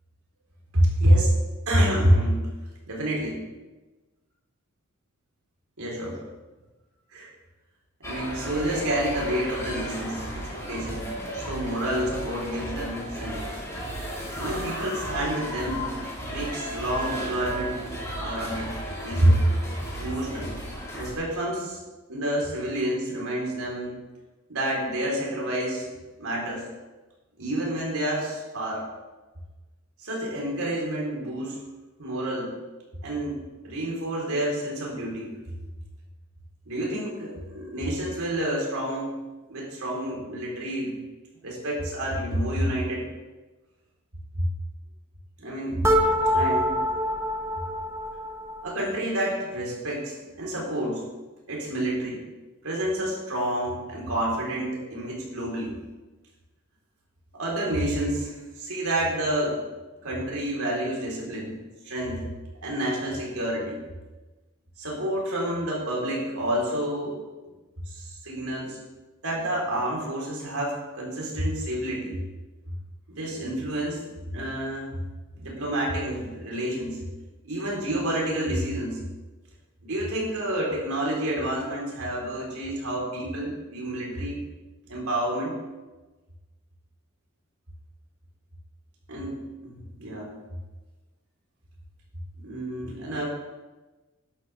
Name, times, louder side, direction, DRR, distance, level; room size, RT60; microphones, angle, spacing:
voice 1, 0.7-1.3 1.7-2.4 2.9-3.3 5.8-6.2 7.1-7.3 8.0-11.1 11.3-13.4 14.4-16.0 16.3-17.8 18.2-18.7 19.0-19.4 20.0-20.5 20.9-21.8 22.1-23.9 24.5-25.9 26.2-26.6 27.4-28.9 30.0-31.7 32.0-32.6 33.0-35.4 36.7-39.2 39.5-40.9 41.4-43.1 44.4-44.5 45.4-45.8 46.3-46.8 48.6-51.0 51.5-52.3 52.6-55.8 57.3-59.7 60.0-61.6 61.8-62.2 62.6-63.8 64.8-67.2 67.9-68.8 69.2-72.2 73.1-75.0 75.3-77.0 77.4-79.0 79.8-84.4 84.9-85.6 89.1-90.3 92.4-93.2, right 1 dB, 90° right, -3 dB, 4.3 m, -28 dB
sound 1, 8.0-21.1, equal, 15° left, 2.8 m, -34 dB
sound 2, 45.8-48.7, equal, 10° right, 0.9 m, -25 dB
12.5 x 12.0 x 3.6 m, 1.2 s
head